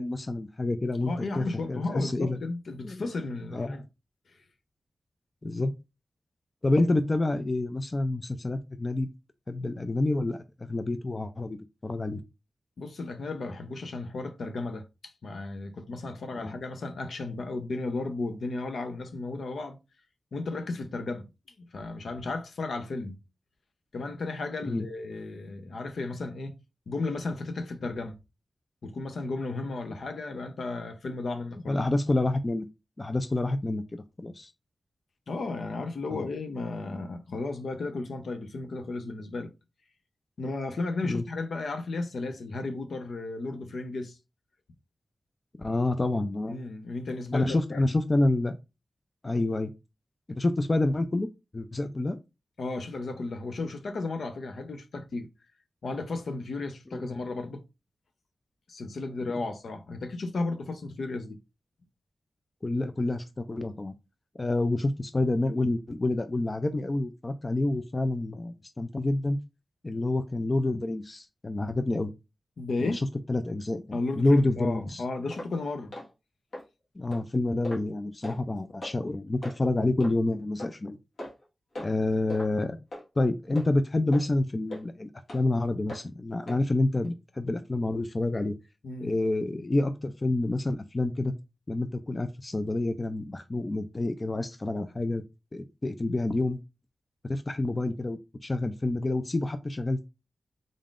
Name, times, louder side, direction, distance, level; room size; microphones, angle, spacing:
voice 1, 0.0-2.4 2.8-3.0 3.5-3.8 5.4-5.7 6.6-9.1 9.5-10.4 10.7-12.2 16.4-16.5 24.7-24.9 31.7-32.7 33.0-34.5 36.1-36.3 41.0-41.2 45.6-46.6 47.3-48.6 49.2-49.7 50.3-51.3 51.5-52.2 56.9-57.1 59.3-59.4 62.6-63.9 64.4-69.4 69.8-72.1 72.8-73.0 73.3-75.0 77.0-81.0 81.8-82.8 83.2-88.5 89.0-91.3 91.7-95.2 95.5-96.6 97.2-100.1, left 2 dB, 25° left, 0.3 m, -28 dB
voice 2, 1.0-3.8 4.3-4.4 12.8-19.8 20.3-21.3 21.6-23.2 23.9-26.6 26.9-28.2 28.8-31.8 35.3-39.5 40.4-44.2 46.5-47.8 52.6-55.3 55.8-57.6 58.7-61.4 72.6-73.0 73.9-75.9 88.8-89.1, left 3 dB, 75° left, 0.6 m, -34 dB
sound 1, 75.3-75.5 75.9-76.1 76.5-76.6 77.1-77.2 77.6-77.9 78.2-78.4 78.8-79.0 79.4-79.6 80.0-80.1 80.6-80.7 81.2-81.4 81.7-82.0 82.3-82.5 82.9-83.1 83.5-83.7 84.1-84.3 84.7-84.8 85.3-85.4 85.9-86.0 86.5-86.6 87.0-87.1, left 1 dB, 55° left, 1.9 m, -39 dB
3.7 x 3.7 x 2.4 m
wide cardioid pair, 145°, 0 cm